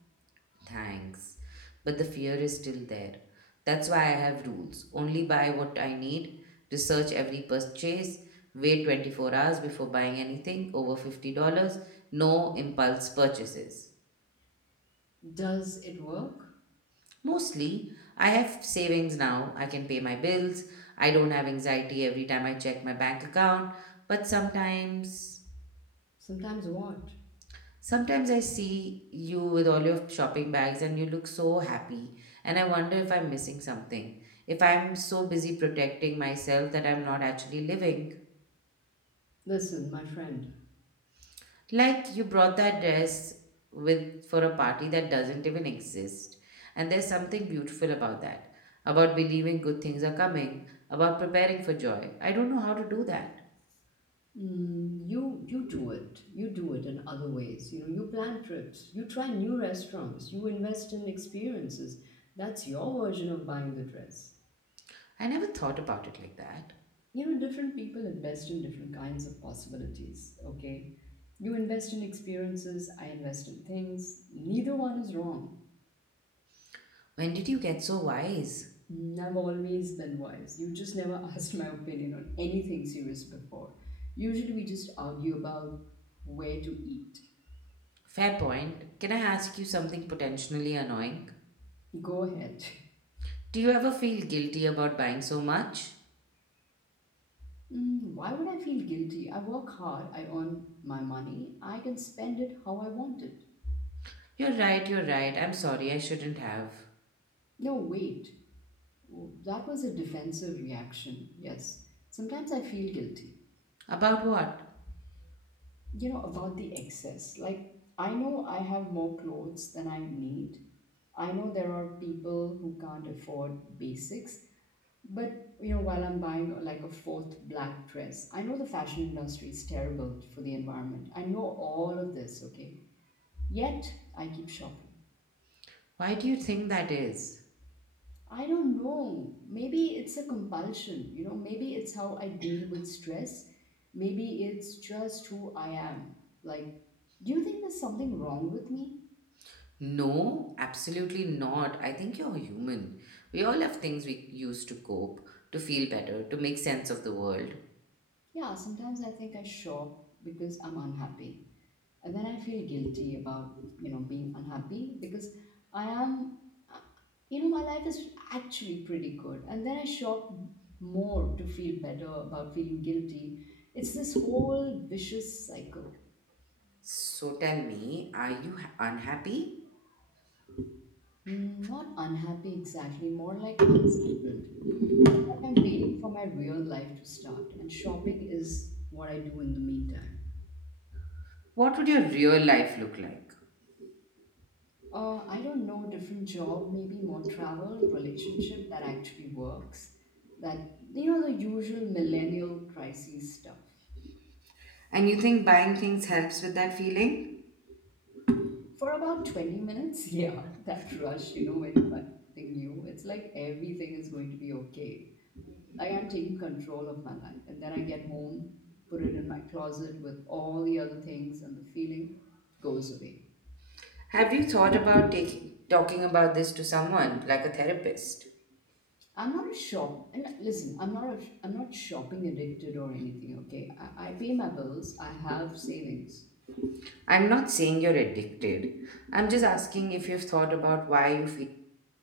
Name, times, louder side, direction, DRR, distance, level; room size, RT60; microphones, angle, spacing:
voice 1, 0.6-1.1 1.5-3.1 3.7-6.3 6.7-8.1 8.5-11.8 12.1-13.7 17.2-17.8 18.2-25.3 27.9-34.1 34.5-38.1 41.7-43.3 43.7-46.3 46.5-48.4 48.8-50.6 50.9-53.3 55.7-55.8 64.9-66.6 77.2-78.6 88.1-88.7 89.0-91.2 93.5-95.9 104.0-104.1 104.4-106.7 113.9-114.5 136.0-137.3 149.4-155.1 155.5-157.6 162.7-163.1 173.7-174.5 175.8-175.9 176.9-179.5 180.5-180.7 183.6-185.9 187.2-188.2 191.6-193.2 193.8-193.9 194.8-195.0 196.5-196.7 197.0-199.0 202.0-202.2 204.0-204.1 204.9-207.3 208.1-208.7 209.2-209.3 211.3-211.9 212.4-212.5 215.4-215.8 217.3-217.4 217.8-217.9 218.9-219.2 224.1-228.1 235.3-235.7 236.5-241.4, right 2 dB, 50° right, 6 dB, 1.7 m, -28 dB
voice 2, 15.2-16.5 26.3-27.0 39.4-40.5 54.3-56.0 56.3-64.3 67.1-70.8 71.4-74.0 74.3-75.5 78.9-83.7 84.2-85.7 86.2-87.0 91.9-92.8 97.7-103.3 107.6-108.2 109.1-111.8 112.1-113.3 115.9-117.6 118.0-120.5 121.1-124.3 125.0-125.3 125.6-132.7 133.5-135.0 138.3-143.4 143.9-146.1 146.4-146.7 147.2-148.9 158.3-159.9 160.2-161.4 162.0-163.5 163.8-165.3 165.7-166.3 166.7-166.8 167.3-170.5 170.8-173.3 173.7-175.9 181.2-183.9 184.2-184.4 185.4-190.1 194.9-199.8 200.4-203.6 208.8-211.8 212.4-215.0 215.8-218.5 218.9-222.1 222.6-223.2 229.1-236.2, equal, 20° left, -2 dB, 3.1 m, -36 dB
21.0 x 7.3 x 4.2 m, 0.71 s
head